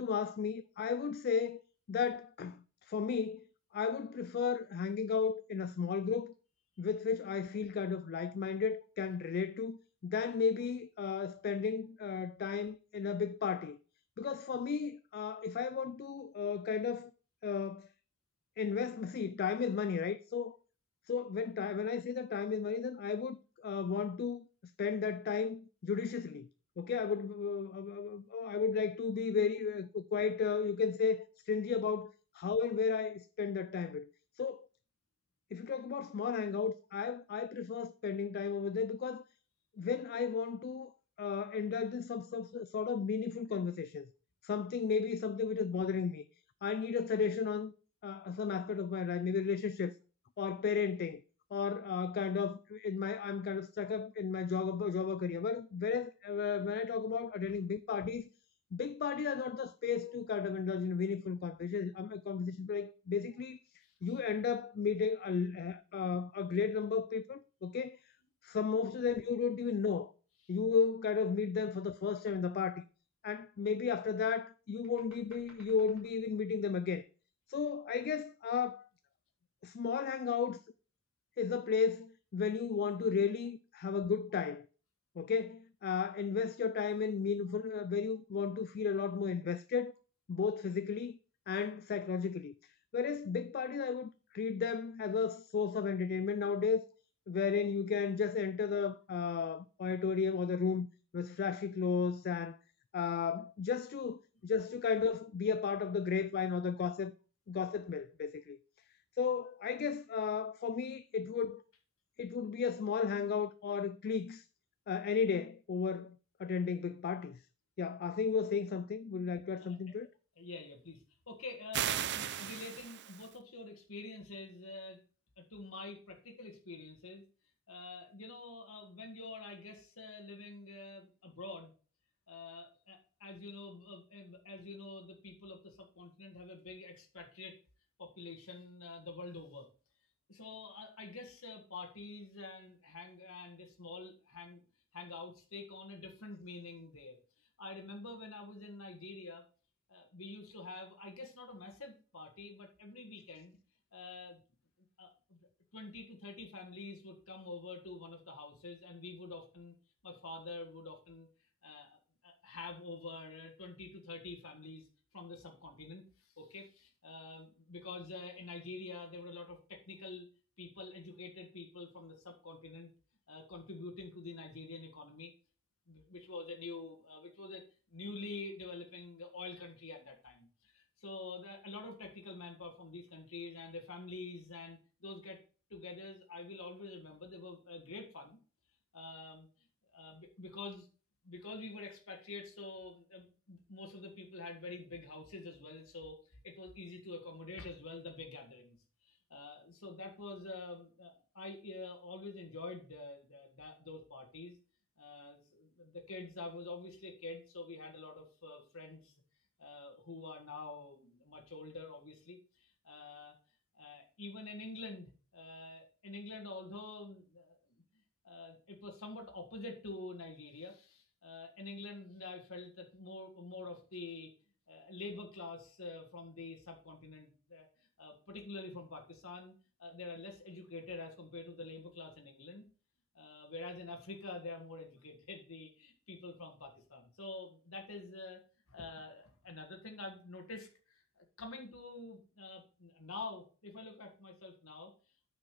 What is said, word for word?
you ask me, I would say that for me, I would prefer hanging out in a small group with which I feel kind of like minded, can relate to, than maybe uh, spending uh, time in a big party. Because for me, uh, if I want to uh, kind of uh, invest, see, time is money, right? So, so when time, when I say that time is money, then I would uh, want to spend that time judiciously. Okay, I would, uh, uh, uh, I would like to be very uh, quite, uh, you can say, stingy about how and where I spend that time with. So, if you talk about small hangouts, I I prefer spending time over there because when I want to uh, indulge in some, some sort of meaningful conversations, something maybe something which is bothering me, I need a suggestion on uh, some aspect of my life, maybe relationships or parenting or uh, kind of in my I'm kind of stuck up in my job job or career. But whereas uh, when I talk about attending big parties, big parties are not the space to kind of indulge in meaningful conversations. Um, conversations like basically you end up meeting a, a, a great number of people. Okay, some most of them you don't even know. You kind of meet them for the first time in the party, and maybe after that you won't be be- you won't be even meeting them again. So I guess uh, small hangouts is a place when you want to really have a good time. Okay, uh, invest your time in meaningful uh, where you want to feel a lot more invested, both physically and psychologically. Whereas big parties, I would treat them as a source of entertainment nowadays, wherein you can just enter the uh, auditorium or the room with flashy clothes and uh, just to just to kind of be a part of the grapevine or the gossip gossip mill, basically. So I guess uh, for me it would it would be a small hangout or cliques uh, any day over attending big parties. Yeah, I think you were saying something. Would you like to add something to it? Yeah, yeah, please. Okay, uh, relating both of your experiences uh, to my practical experiences, uh, you know, uh, when you're, I guess, uh, living uh, abroad, uh, a- as you know, uh, as you know, the people of the subcontinent have a big expatriate population uh, the world over. So I, I guess uh, parties and hang and the small hang hangouts take on a different meaning there. I remember when I was in Nigeria, uh, we used to have, I guess, not a massive party, but every weekend, uh, uh, twenty to thirty families would come over to one of the houses, and we would often, my father would often uh, uh, have over uh, twenty to thirty families from the subcontinent. Okay, um, because uh, in Nigeria there were a lot of technical people, educated people from the subcontinent uh, contributing to the Nigerian economy, which was a new, uh, which was a newly developing oil country at that time. So there, a lot of technical manpower from these countries and their families and those get-togethers. I will always remember they were uh, great fun, um, uh, be- because because we were expatriates. So uh, most of the people had very big houses as well. So it was easy to accommodate as well the big gatherings. Uh, so that was um, uh, I uh, always enjoyed uh, the, that, those parties. Uh, the kids, I was obviously a kid, so we had a lot of uh, friends uh, who are now much older, obviously. Uh, uh, Even in England, uh, in England, although uh, it was somewhat opposite to Nigeria. Uh, in England, I felt that more more of the uh, labor class uh, from the subcontinent, uh, uh, particularly from Pakistan, uh, they are less educated as compared to the labor class in England. Uh, whereas in Africa, they are more educated, the people from Pakistan. So that is uh, uh, another thing I've noticed. Coming to uh, now, if I look at myself now,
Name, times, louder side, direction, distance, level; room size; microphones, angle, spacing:
voice 1, 0.0-1.6 1.9-3.4 3.7-6.3 6.8-9.8 10.0-13.8 14.2-17.1 17.4-17.9 18.6-20.6 21.1-24.4 24.8-26.5 26.8-34.1 34.4-34.7 35.5-39.2 39.8-40.9 41.2-44.1 44.4-46.3 46.6-47.7 48.0-49.9 50.4-51.2 51.5-58.3 58.7-63.6 64.0-68.0 68.4-70.1 70.5-72.8 73.2-77.1 77.5-78.9 79.6-80.6 81.4-84.6 85.2-89.9 90.3-91.2 91.5-92.5 92.9-96.9 97.3-100.9 101.1-102.6 102.9-107.1 107.5-108.6 109.2-111.6 112.2-114.4 114.9-117.4 117.8-120.1, left 6 dB, 50° left, 0.3 m, -34 dB
sound 1, 72.2-72.5 74.8-76.4 77.6-77.7, equal, 5° right, 4.3 m, -62 dB
voice 2, 120.4-125.0 125.4-127.2 127.7-131.7 132.3-137.6 138.0-139.7 140.3-144.6 144.9-149.4 149.9-153.6 153.9-154.4 155.0-159.7 160.0-161.3 161.6-164.9 165.1-170.3 170.6-172.9 173.3-175.3 175.9-177.6 177.9-185.4 185.7-188.4 188.9-189.5 189.9-190.9 191.2-196.2 196.4-198.8 199.0-204.5 205.0-209.2 209.6-213.4 213.7-217.8 218.2-224.3 224.7-229.5 229.8-232.7 233.1-238.4 238.7-244.9, left 3 dB, 80° left, 1.7 m, -47 dB
sound 2, 121.7-123.3, right 10 dB, 55° right, 0.6 m, -36 dB
9.4 x 5.1 x 4.8 m
head